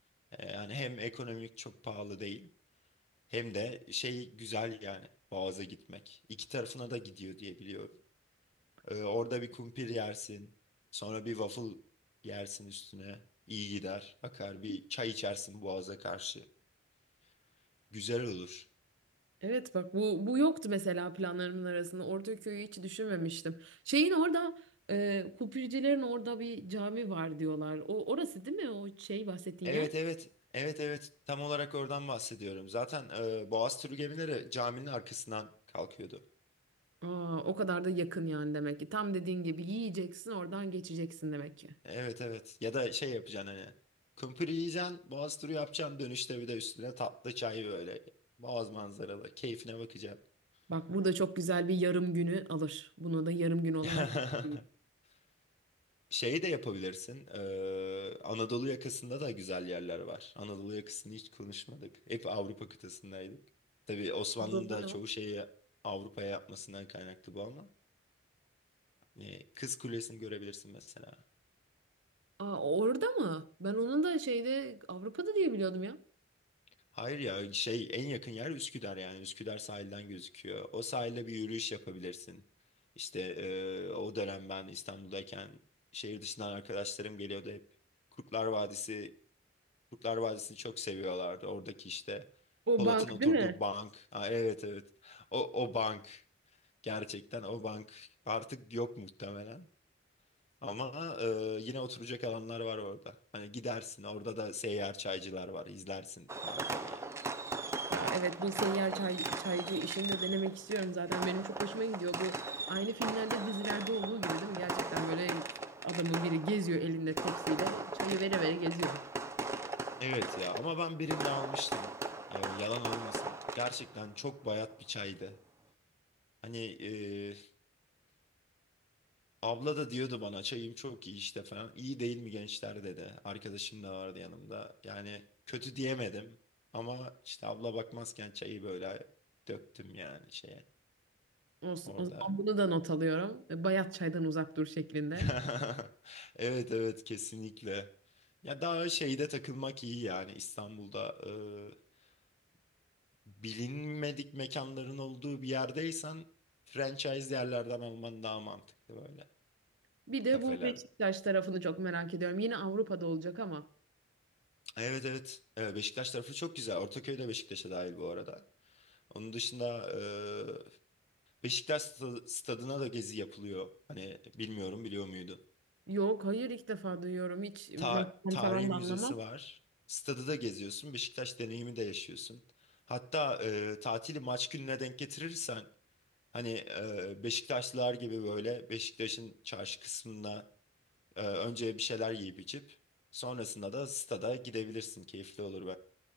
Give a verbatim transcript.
E, yani hem ekonomik çok pahalı değil hem de şey güzel yani Boğaz'a gitmek. İki tarafına da gidiyor diye biliyorum. E, orada bir kumpir yersin. Sonra bir waffle yersin üstüne. İyi gider. Akar bir çay içersin Boğaz'a karşı. Güzel olur. Evet bak bu bu yoktu mesela planlarımın arasında. Ortaköy'ü hiç düşünmemiştim. Şeyin orada e, Kupircilerin orada bir cami var diyorlar. O orası değil mi? O şey bahsettiğin yer. Evet evet. Evet evet. Tam olarak oradan bahsediyorum. Zaten e, Boğaz turu gemileri caminin arkasından kalkıyordu. Aa, o kadar da yakın yani demek ki. Tam dediğin gibi yiyeceksin oradan geçeceksin demek ki. Evet evet. Ya da şey yapacaksın hani. Kumpir yiyeceksin, Boğaz turu yapacaksın. Dönüşte bir de üstüne tatlı çay böyle. Boğaz manzaralı. Keyfine bakacaksın. Bak bu da çok güzel bir yarım günü alır. Bunu da yarım gün olarak düşüneyim. Şey de yapabilirsin. Ee, Anadolu yakasında da güzel yerler var. Anadolu yakasını hiç konuşmadık. Hep Avrupa kıtasındaydık. Tabii Osmanlı'nın Anadolu'da da ne var? çoğu şeyi Avrupa'ya yapmasından kaynaklı bu ama. Ee, Kız Kulesi'ni görebilirsin mesela. Aa, orada mı? Ben onun da şeyde Avrupa'da diye biliyordum ya. Hayır ya şey en yakın yer Üsküdar yani. Üsküdar sahilden gözüküyor. O sahilde bir yürüyüş yapabilirsin. İşte e, o dönem ben İstanbul'dayken şehir dışından arkadaşlarım geliyordu hep. Kurtlar Vadisi Kurtlar Vadisi'ni çok seviyorlardı. Oradaki işte O Polat'ın bank değil oturduğu mi? bank. Ha, evet evet. O, o bank. Gerçekten o bank artık yok muhtemelen. Ama e, yine oturacak alanlar var orada. Hani gidersin orada da seyyar çaycılar var izlersin manzarayı. Ya evet bu seyyar çay, çaycı işini de denemek istiyorum zaten. Benim çok hoşuma gidiyor bu. Aynı filmlerde dizilerde olduğu gibi değil mi? Gerçekten böyle adamın biri geziyor elinde tepsiyle. Çayı vere vere geziyor. Evet ya ama ben birini almıştım. E, yalan olmasın. Gerçekten çok bayat bir çaydı. Hani e, abla da diyordu bana çayım çok iyi işte falan. İyi değil mi gençler dedi. Arkadaşım da vardı yanımda. Yani kötü diyemedim. Ama işte abla bakmazken çayı böyle döktüm yani şeye Olsun. O orada. zaman bunu da not alıyorum. E, Bayat çaydan uzak dur şeklinde. Evet evet kesinlikle. Ya daha şeyde takılmak iyi yani İstanbul'da e, bilinmedik mekanların olduğu bir yerdeysen franchise yerlerden alman daha mantıklı böyle Bir de bu kafeler. Beşiktaş tarafını çok merak ediyorum. Yine Avrupa'da olacak ama. Evet evet. Evet, Beşiktaş tarafı çok güzel. Ortaköy de Beşiktaş'a dahil bu arada. Onun dışında e, Beşiktaş sta- stadına da gezi yapılıyor. Hani bilmiyorum biliyor muydun? Yok hayır ilk defa duyuyorum. Hiç Ta maçtan falan tarihi da müzesi anlamam. var. Stadı da geziyorsun. Beşiktaş deneyimi de yaşıyorsun. Hatta e, tatili maç gününe denk getirirsen hani e, Beşiktaşlılar gibi böyle Beşiktaş'ın çarşı kısmında e, önce bir şeyler yiyip içip sonrasında da stada gidebilirsin. Keyifli olur be.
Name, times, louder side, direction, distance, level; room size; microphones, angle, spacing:
voice 1, 0.4-2.5 3.3-6.2 6.5-7.9 8.9-10.5 10.9-11.8 12.2-13.2 13.5-16.4 17.9-18.6 29.6-30.3 30.5-36.2 41.8-43.7 44.2-48.0 48.4-50.2 53.8-54.6 56.1-63.4 63.9-65.5 65.8-67.7 69.2-71.1 76.9-82.4 83.0-85.6 85.9-87.6 88.3-89.1 90.0-92.2 92.8-96.2 96.8-99.7 100.6-107.0 120.0-121.9 122.3-125.4 126.4-127.5 129.4-135.2 135.5-136.4 136.7-139.0 139.5-140.6 141.9-142.3 145.1-147.9 148.4-151.7 153.4-156.2 156.7-158.6 158.9-159.2 160.5-160.7 164.8-168.4 168.8-170.6 171.4-175.4 177.8-179.6 179.9-182.4 182.9-185.7 186.3-190.4 191.2-192.6 193.1-195.8, left 2 dB, 35° left, 1.1 m, -39 dB
voice 2, 19.4-24.6 24.9-29.9 37.0-41.7 50.7-54.1 54.4-54.6 64.4-64.9 72.4-76.0 92.7-93.5 107.9-112.4 112.7-115.5 115.8-119.0 141.6-145.3 160.1-160.7 161.0-163.6 175.9-179.1, right 3 dB, 85° right, 1.0 m, -34 dB
Fireworks, 106.3-124.1, right 3 dB, 15° right, 0.8 m, -39 dB
12.0 x 12.0 x 6.3 m
head